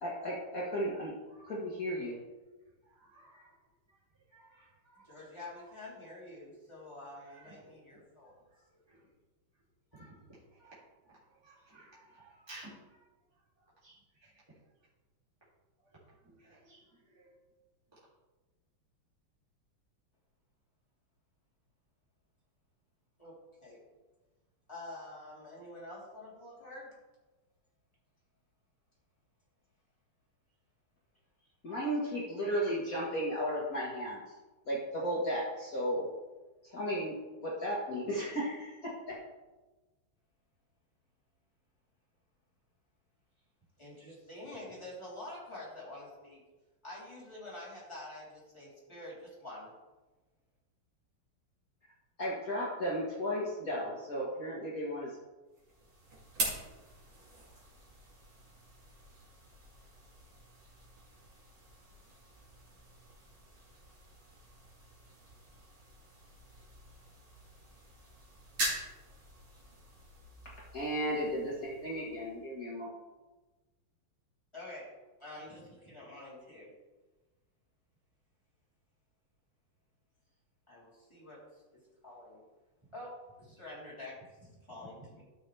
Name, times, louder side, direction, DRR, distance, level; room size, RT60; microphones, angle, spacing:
voice 1, 0.0-1.1 1.5-2.2 31.6-34.2 34.7-36.1 36.6-39.2 52.2-55.2 70.7-72.9, equal, 45° left, -4 dB, 1.8 m, -34 dB
voice 2, 3.0-3.5 4.3-4.6 4.9-5.1 9.9-10.1 10.6-10.8 11.4-12.7 13.8-14.3 16.4-16.8 17.1-17.3, right 2 dB, 10° right, -8 dB, 3.1 m, -54 dB
voice 3, 5.0-8.3 23.2-23.8 24.7-26.9 31.4-31.5 43.8-46.4 46.8-49.7 74.5-74.9 75.2-76.7 80.7-82.4 82.9-85.2, left 1 dB, 10° left, -8 dB, 3.5 m, -47 dB
sound 1, 55.5-72.5, right 2 dB, 60° right, 3.2 m, -44 dB
12.5 x 6.5 x 3.3 m, 1.2 s
omnidirectional pair, 2.4 m